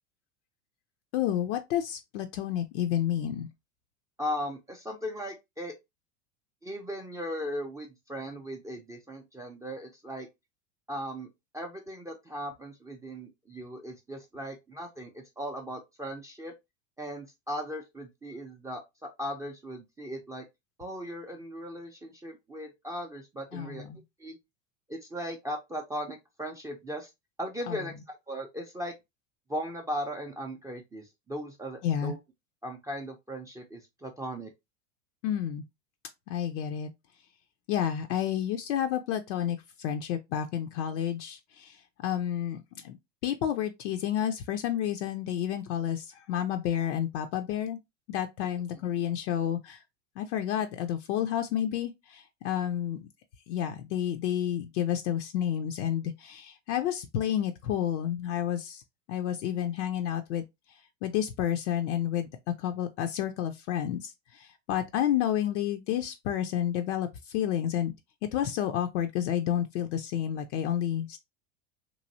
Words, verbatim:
Ooh, what does platonic even mean? Um, it's something like it. Even you're with friend with a different gender, it's like um everything that happens within you is just like nothing. It's all about friendship, and s- others would see is that so others would see it like, oh, you're in relationship with others, but in Oh, reality it's like a platonic friendship. Just I'll give you an oh, example. It's like Vong Navarro and Ann Curtis. Those are yeah. those um kind of friendship is platonic. Hmm, I get it. Yeah, I used to have a platonic friendship back in college. Um, People were teasing us for some reason. They even call us Mama Bear and Papa Bear. That time, the Korean show, I forgot uh, the Full House, maybe. Um, yeah, they they give us those names, and I was playing it cool. I was I was even hanging out with with this person and with a couple a circle of friends. But unknowingly, this person developed feelings, and it was so awkward because I don't feel the same. Like I only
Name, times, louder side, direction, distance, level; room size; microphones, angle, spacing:
voice 1, 1.1-3.5 23.5-24.0 27.7-27.8 31.8-32.1 35.2-35.6 36.3-36.9 37.7-43.0 43.2-47.8 48.1-49.8 50.2-53.1 53.5-58.8 59.1-60.4 60.7-62.3 62.6-67.9 68.3-71.2, left 10 dB, 65° left, 0.5 m, -30 dB
voice 2, 4.2-5.8 6.6-10.3 10.9-16.5 17.0-20.5 20.8-23.8 24.2-24.4 24.9-27.1 27.4-28.9 29.5-32.2 32.6-34.5, equal, 10° right, 0.4 m, -38 dB
3.1 x 2.5 x 2.6 m
hypercardioid pair, 100°, 39 cm